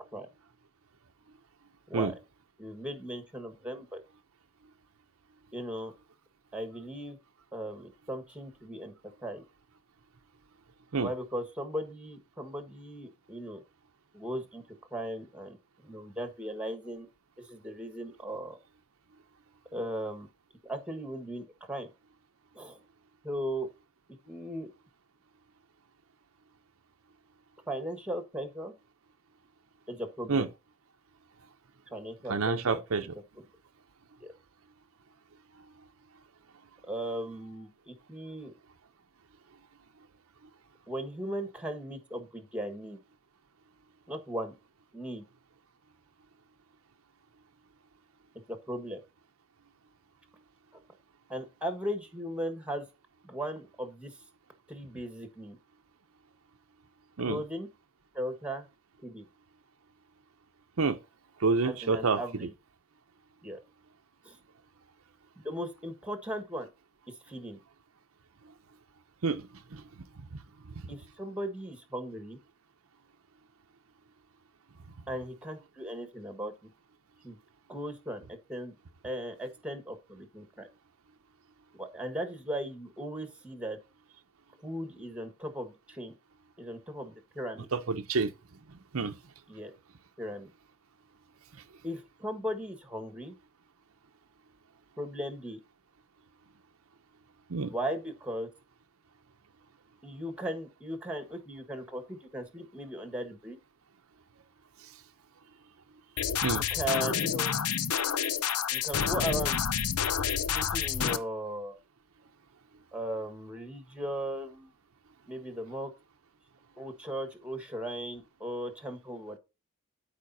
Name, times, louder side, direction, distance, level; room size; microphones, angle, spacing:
voice 1, 1.9-2.2 2.6-4.0 5.5-5.9 6.5-7.2 7.5-8.9 9.2-9.4 11.0-13.6 14.1-14.6 14.9-15.6 15.8-17.1 17.4-18.6 19.7-20.3 20.6-21.9 22.5-22.8 23.2-23.7 24.2-24.7 27.7-28.7 29.9-30.5 31.9-32.8 34.2-34.3 36.9-38.5 40.9-43.0 44.1-44.5 44.9-45.2 48.5-49.0 51.3-52.8 53.2-54.2 54.7-55.6 57.2-57.7 58.1-58.7 59.0-59.3 61.6-62.5 63.4-63.6 64.2-64.4 65.4-66.7 67.1-67.6 70.9-72.4 75.1-76.5 77.2-77.4 77.7-78.7 79.0-80.7 81.8-83.8 84.6-86.1 86.6-87.7 89.5-89.7 90.2-90.5 91.8-93.3 95.0-95.6 97.7-98.5 100.0-103.6 106.4-107.5 108.7-109.6 110.5-111.8 112.9-114.7 115.3-115.9 116.8-119.4, equal, 5° right, 1.4 m, -37 dB
voice 2, 32.3-33.1 57.2-57.4 60.8-61.0 61.4-62.2 69.2-69.8 87.7-88.3 88.9-89.1 97.5-97.7 106.4-106.6, right 4 dB, 65° right, 0.7 m, -28 dB
sound 1, 106.2-111.2, left 7 dB, 85° left, 0.7 m, -29 dB
13.0 x 5.0 x 2.7 m
head